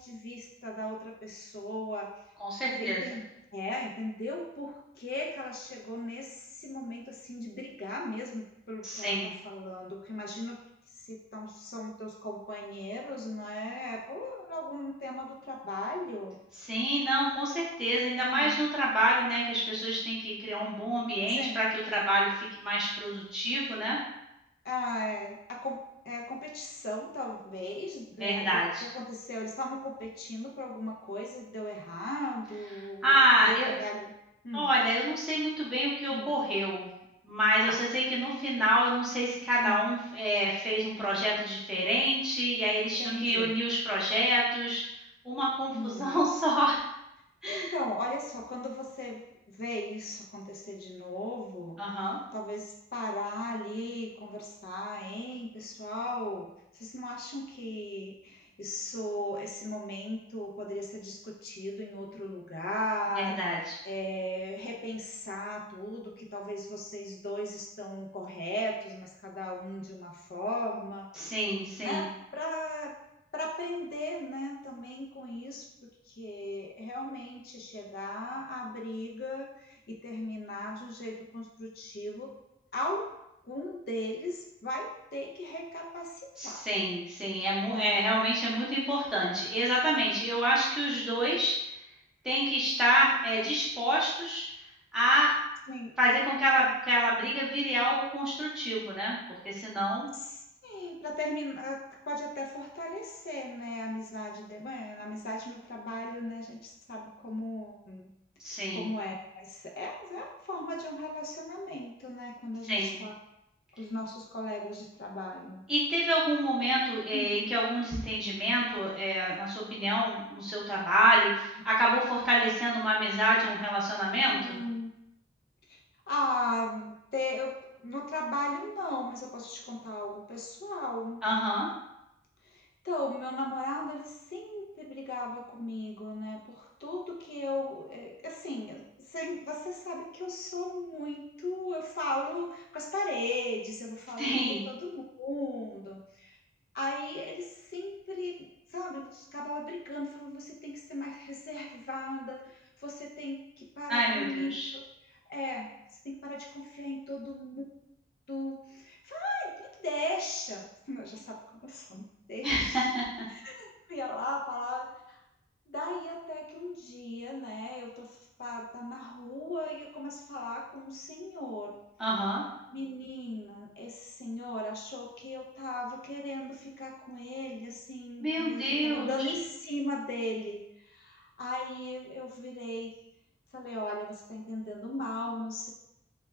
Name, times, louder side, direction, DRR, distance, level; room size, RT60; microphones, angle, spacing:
voice 1, 0.0-2.1 2.7-3.2 3.5-10.6 11.1-16.4 18.2-18.5 21.3-21.6 24.6-25.8 26.0-33.1 33.4-34.1 34.4-34.7 36.1-36.3 37.6-37.7 39.6-39.8 43.0-43.5 45.7-46.2 47.5-49.2 49.6-51.8 52.3-56.5 56.7-63.4 63.6-71.1 71.8-72.9 73.3-75.7 76.1-82.3 82.7-83.0 83.5-86.6 87.7-88.0 95.7-95.9 100.1-108.1 108.4-113.1 113.8-115.6 117.1-117.3 124.2-124.9 125.7-125.8 126.1-127.5 127.8-131.2 132.4-144.3 144.7-146.4 146.7-154.8 155.1-155.7 156.0-157.6 158.3-161.4 161.6-162.0 162.3-162.9 163.3-165.2 165.7-171.7 172.7-180.6 180.9-182.9 183.5-185.7, left 1 dB, 60° left, -1 dB, 0.5 m, -37 dB
voice 2, 2.4-3.0 8.8-9.3 16.7-24.0 28.2-28.8 33.0-33.7 34.5-36.9 37.2-44.8 45.2-46.8 47.4-47.7 51.8-52.2 63.1-63.6 71.2-72.0 86.4-91.6 92.2-94.4 94.9-95.4 96.0-99.2 99.4-100.1 108.4-108.9 112.7-113.0 115.7-124.6 131.2-131.7 144.2-144.6 153.9-154.7 162.4-163.0 172.0-172.4 178.2-179.1, equal, 5° right, -7 dB, 0.7 m, -28 dB
3.3 x 2.2 x 3.2 m, 0.84 s
head